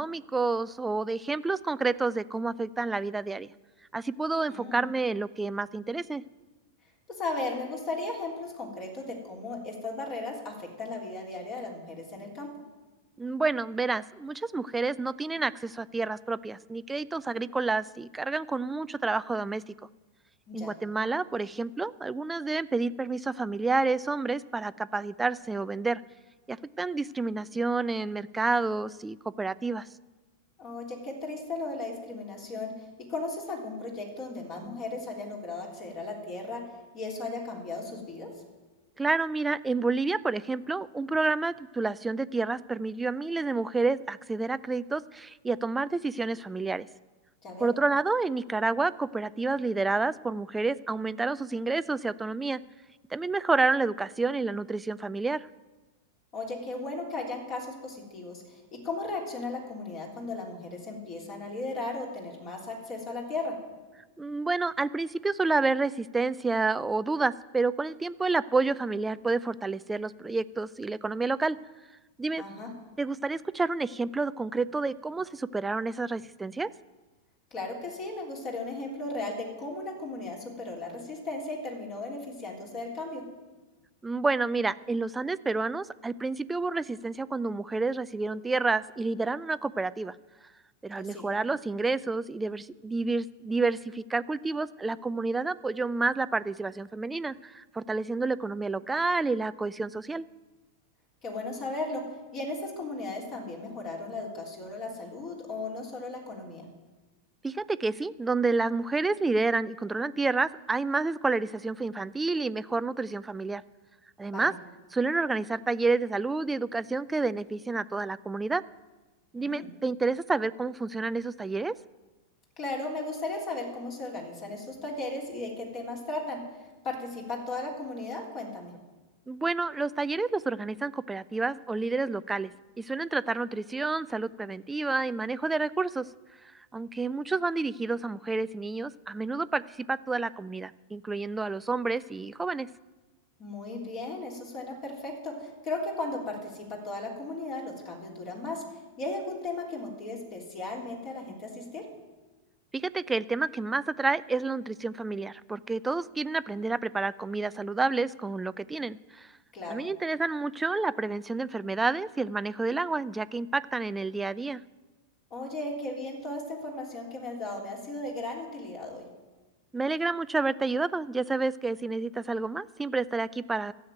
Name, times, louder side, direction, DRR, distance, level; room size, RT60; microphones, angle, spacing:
voice 1, 0.0-3.5 3.9-6.2 13.2-19.6 20.5-26.0 26.5-29.9 39.0-46.9 47.6-52.6 53.1-55.5 64.2-71.6 72.2-72.4 73.0-76.7 84.0-90.2 90.8-100.3 107.4-113.6 114.2-114.5 114.9-118.6 119.3-121.7 129.3-132.5 132.8-136.1 136.7-142.7 152.7-159.3 159.7-164.6 169.7-173.7, right 3 dB, 10° right, 16 dB, 0.4 m, -29 dB
voice 2, 4.5-4.8 7.1-12.5 20.5-20.7 30.6-36.6 36.9-38.3 47.4-47.7 56.3-63.5 72.4-72.7 77.5-83.2 91.0-91.3 101.2-102.0 102.3-106.7 114.3-114.5 119.3-119.7 122.6-126.4 126.8-128.7 143.4-151.8 159.5-159.8 165.3-169.1, left 2 dB, 35° left, 0 dB, 3.5 m, -36 dB
13.0 x 7.7 x 9.2 m, 1.2 s
figure-of-eight pair, 90°, 0 cm